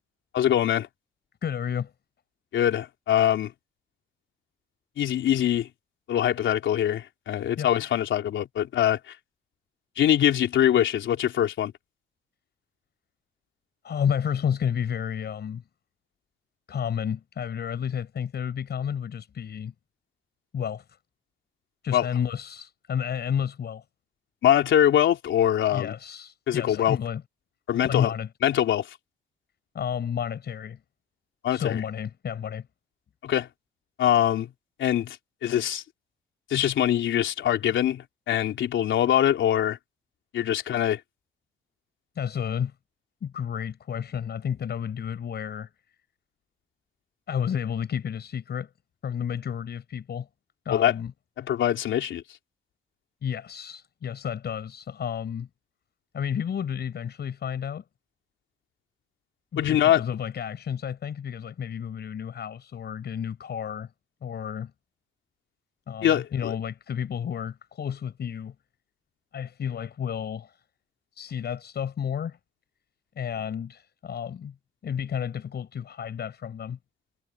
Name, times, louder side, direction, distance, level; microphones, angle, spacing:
voice 1, 0.3-0.9 2.5-3.5 5.0-5.7 6.1-9.1 10.0-11.7 21.9-22.1 24.4-25.9 26.5-27.0 27.7-28.1 28.4-29.0 31.4-31.8 33.2-33.5 34.0-34.5 34.8-35.2 35.4-35.8 36.5-39.8 40.3-41.0 50.7-50.9 51.4-52.2 59.6-60.0 66.0-66.5, left 11 dB, 70° left, 3.8 m, -23 dB
voice 2, 1.4-1.9 7.6-7.7 13.8-15.6 16.7-19.7 20.5-20.8 21.8-23.8 25.7-27.2 27.8-28.3 29.7-30.8 31.5-32.7 40.6-40.8 42.1-42.7 43.2-45.7 47.3-48.7 49.0-50.3 50.6-51.1 53.2-55.5 56.1-57.8 59.5-63.9 64.2-64.7 65.9-68.5 69.3-70.6 71.1-72.4 73.2-74.5 74.8-76.8, left 8 dB, 55° left, 6.2 m, -31 dB
cardioid pair, 90°, 20 cm